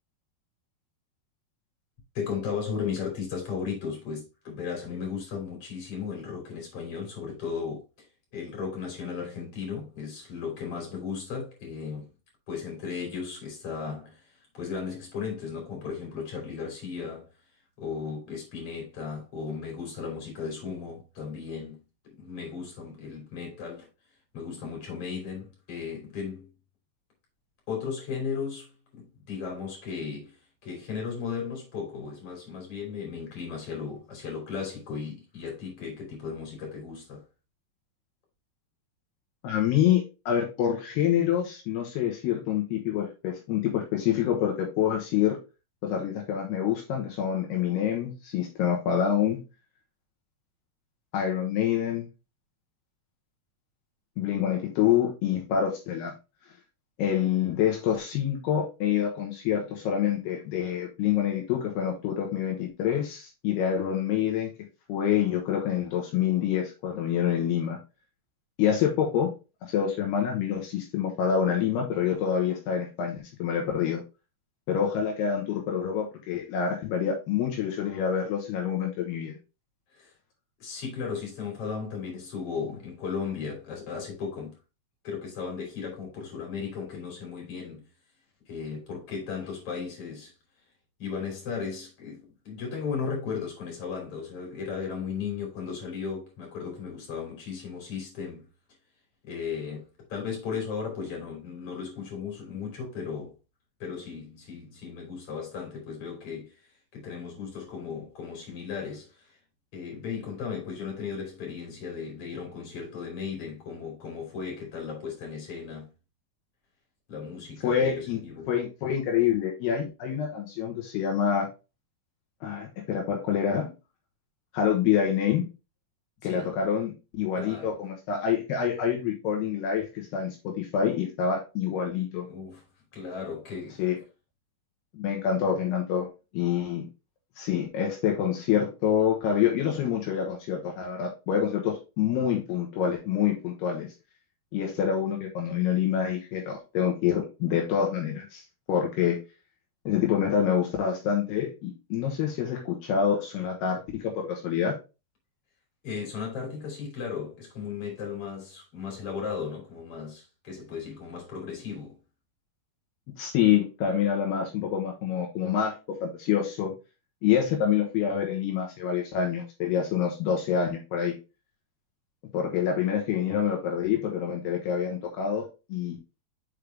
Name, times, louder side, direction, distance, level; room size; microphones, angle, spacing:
voice 1, 2.2-7.8 8.3-12.1 12.5-17.3 17.8-21.8 22.2-23.9 24.3-26.5 27.7-28.7 29.0-30.4 30.6-37.2 79.9-80.1 80.6-84.6 85.0-87.9 88.5-90.3 91.0-98.5 99.2-103.4 103.8-109.3 109.7-115.9 117.1-118.5 126.2-126.5 127.4-127.8 132.3-132.6 132.9-133.8 155.8-162.0, left 6 dB, 40° left, 3.5 m, -36 dB
voice 2, 39.4-45.4 45.8-49.4 51.1-52.1 54.2-56.1 57.0-64.5 64.9-67.8 68.6-69.3 69.7-74.0 74.7-79.4 117.6-118.2 118.5-121.5 122.4-123.7 124.5-125.4 126.2-132.3 133.8-134.0 134.9-136.1 136.3-136.9 137.4-143.9 144.5-148.4 148.7-149.2 149.9-154.8 163.2-166.7 167.2-171.1 172.3-176.0, left 9 dB, 75° left, 3.1 m, -26 dB
6.5 x 5.3 x 3.3 m
omnidirectional pair, 4.8 m